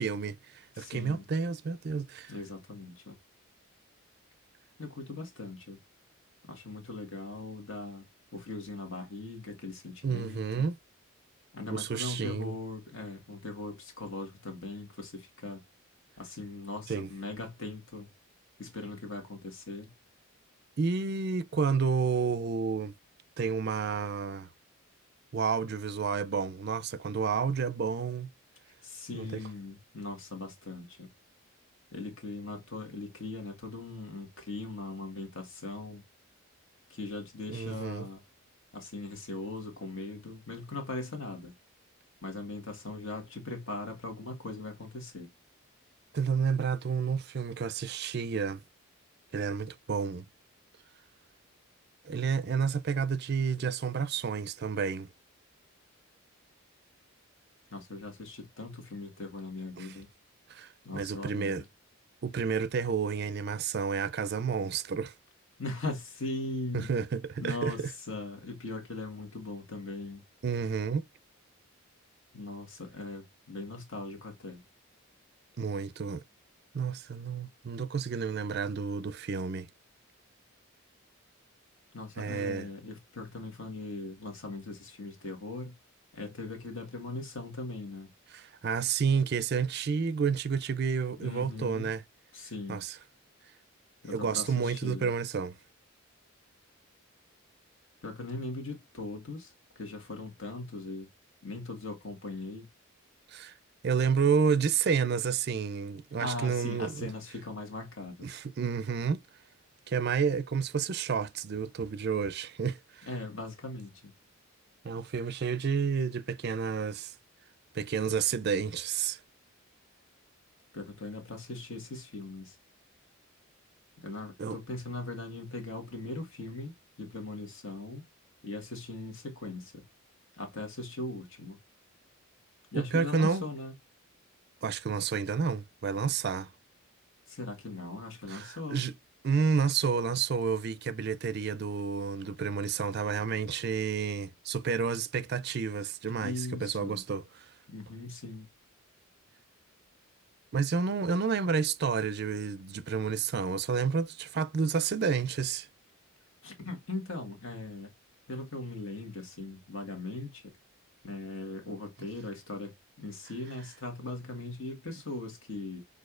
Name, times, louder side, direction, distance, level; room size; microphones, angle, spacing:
voice 1, 0.0-2.3 10.0-10.8 11.7-12.5 16.9-17.1 20.8-22.9 23.4-24.5 25.3-28.3 29.1-29.3 37.5-38.1 46.1-48.6 49.3-50.2 52.0-55.1 59.8-59.9 60.5-61.6 62.2-65.1 66.7-67.7 70.4-71.0 75.6-76.2 76.7-79.7 82.2-82.7 88.3-92.0 92.7-93.0 94.1-95.5 103.3-103.6 103.8-107.1 108.2-109.2 109.9-113.1 114.8-117.1 117.7-119.2 124.4-124.6 132.7-133.4 134.6-136.5 138.3-138.9 139.2-147.5 150.5-155.7, right 6 dB, 50° right, 0.4 m, -30 dB
voice 2, 0.7-1.3 2.3-3.2 4.8-5.8 6.4-8.1 8.3-10.7 11.5-15.6 16.2-18.1 18.6-19.9 28.8-31.1 31.9-36.0 36.9-38.2 38.7-41.5 42.2-45.3 57.7-60.1 60.8-61.6 65.6-66.9 67.4-70.2 72.3-74.6 81.9-85.8 86.1-88.1 91.2-91.9 92.3-92.8 94.0-95.1 98.0-101.1 101.4-102.7 106.2-108.4 113.1-114.1 120.7-122.6 124.0-128.0 128.4-129.8 130.4-131.6 132.7-133.7 137.3-138.8 146.2-147.0 147.7-148.5 156.4-157.9 158.3-160.5 161.0-165.8, left 2 dB, 60° left, 1.5 m, -40 dB
6.3 x 2.6 x 2.4 m
head